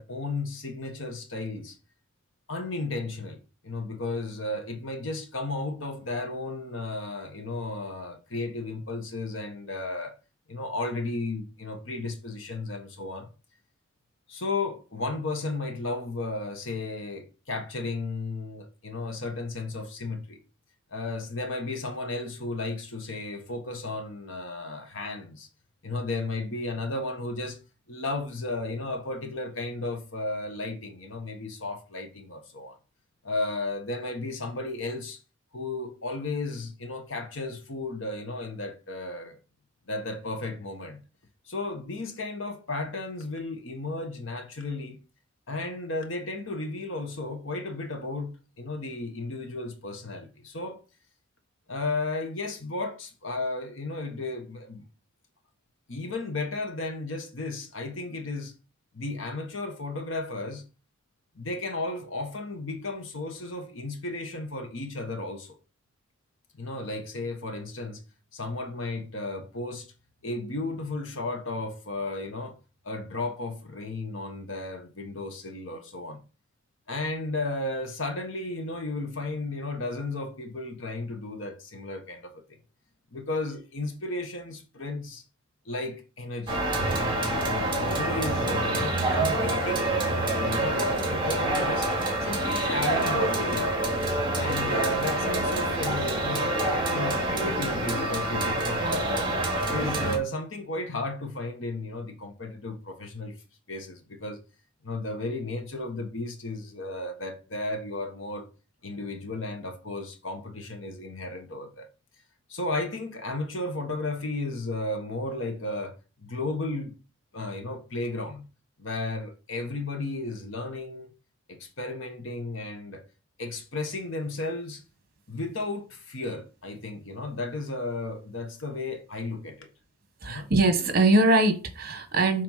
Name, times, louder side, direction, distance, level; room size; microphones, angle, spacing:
voice 1, 0.0-1.8 2.5-10.1 10.5-13.3 14.3-20.4 20.9-25.5 25.8-27.6 27.9-32.8 33.2-35.2 35.5-39.4 39.9-41.0 41.5-45.0 45.5-50.8 51.7-54.8 55.9-58.5 58.9-60.7 61.3-65.6 66.5-68.0 68.3-69.9 70.2-72.6 72.8-76.2 76.9-82.6 83.1-85.2 85.6-91.9 92.2-93.8 94.4-99.3 99.7-103.4 103.7-104.4 104.8-108.5 108.8-111.9 112.5-116.9 117.3-118.5 118.8-121.1 121.5-123.0 123.4-124.8 125.3-129.7 130.2-130.5, left 2 dB, 80° left, 1.5 m, -34 dB
sound 1, 86.5-100.2, right 1 dB, 25° right, 2.5 m, -27 dB
voice 2, 130.2-132.4, right 2 dB, 50° right, 1.4 m, -22 dB
7.7 x 3.5 x 5.8 m
head